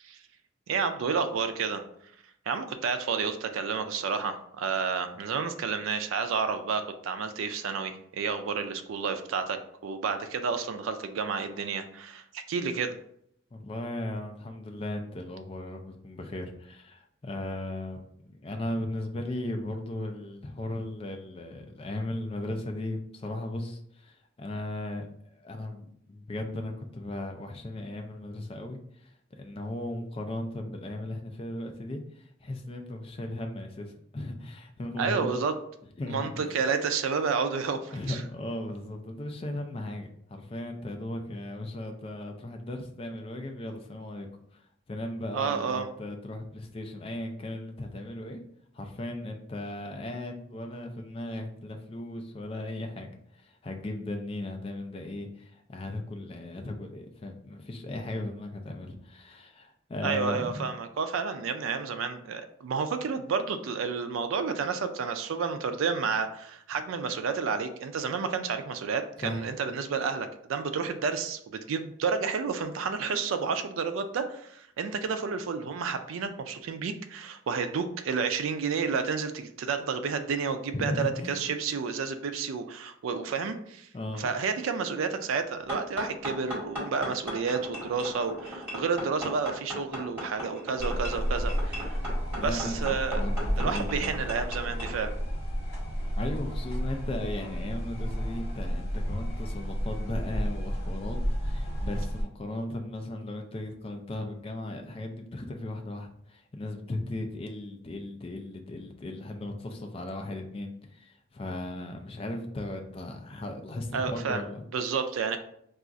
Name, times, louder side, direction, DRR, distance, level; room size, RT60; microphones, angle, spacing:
voice 1, 0.7-1.8 2.5-13.0 35.0-35.5 36.1-38.2 45.3-45.9 60.0-83.9 84.2-92.0 92.4-93.2 93.6-95.2 113.9-114.4 114.7-115.4, right 5 dB, 85° right, 9 dB, 0.4 m, -30 dB
voice 2, 13.5-35.4 36.0-36.6 37.9-44.3 44.5-44.6 44.9-48.4 48.7-60.7 69.2-69.5 80.7-81.5 83.9-84.3 92.3-94.1 96.2-114.6, left 1 dB, 30° left, 3 dB, 0.4 m, -37 dB
sound 1, 85.7-94.9, equal, 10° right, 1.4 m, -37 dB
sound 2, 90.8-102.2, equal, 50° left, 0.9 m, -31 dB
2.4 x 2.4 x 3.9 m, 0.70 s
head